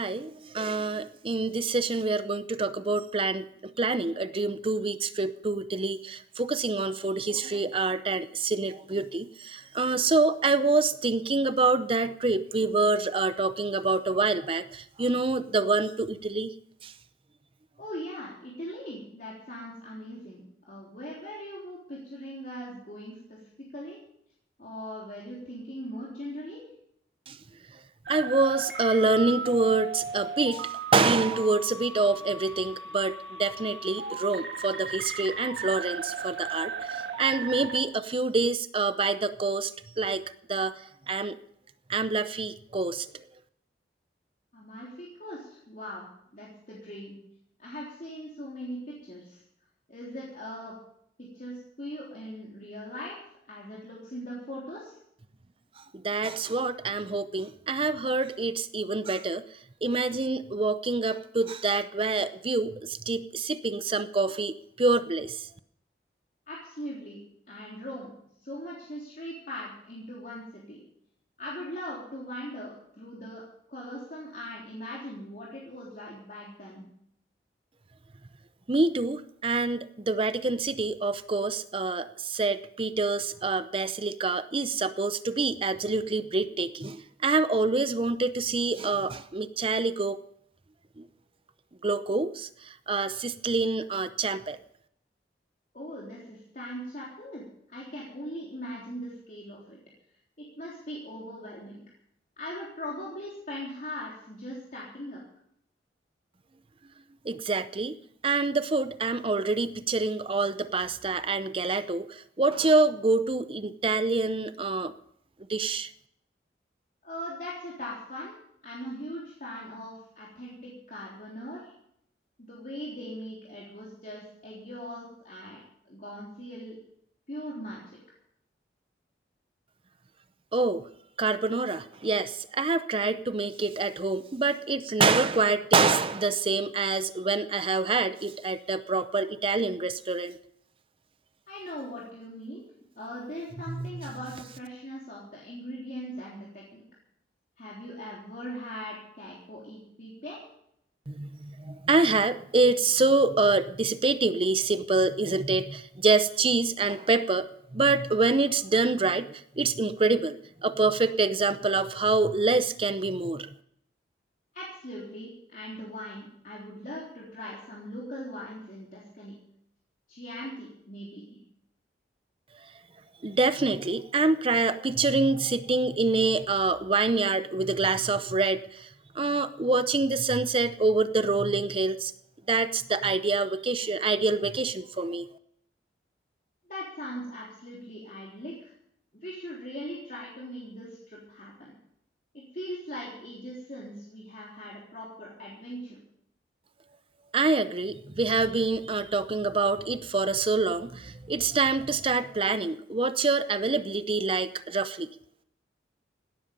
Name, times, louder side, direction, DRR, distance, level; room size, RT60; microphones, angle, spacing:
voice 1, 0.0-3.4 3.8-16.5 16.8-16.9 27.3-27.4 28.1-39.7 40.0-40.2 40.5-40.7 41.1-41.4 41.9-43.1 56.0-59.4 59.8-65.5 78.7-90.2 91.0-91.1 91.8-94.6 107.2-107.9 108.2-114.9 115.5-115.9 130.5-130.8 131.2-140.4 143.7-143.9 151.1-157.5 157.7-163.5 173.2-178.9 179.1-182.1 182.5-185.3 197.3-205.1, right 3 dB, 30° right, 13 dB, 0.6 m, -26 dB
voice 2, 17.8-23.4 23.7-24.0 24.6-26.6 44.5-46.1 46.3-47.2 47.6-49.4 49.9-50.7 51.2-53.1 53.5-55.0 66.5-67.2 67.5-68.1 68.4-70.8 71.4-73.4 73.7-76.8 95.7-99.8 100.4-101.8 102.4-105.2 117.0-118.3 118.6-121.7 122.4-126.8 127.3-127.8 141.5-142.6 143.0-146.8 147.6-150.4 164.5-169.3 170.1-171.2 186.7-188.7 189.2-191.8 192.3-196.0, equal, 45° left, -5 dB, 3.6 m, -40 dB
sound 1, 28.1-37.8, right 5 dB, 85° right, 2.1 m, -36 dB
17.5 x 12.5 x 5.4 m, 0.71 s
head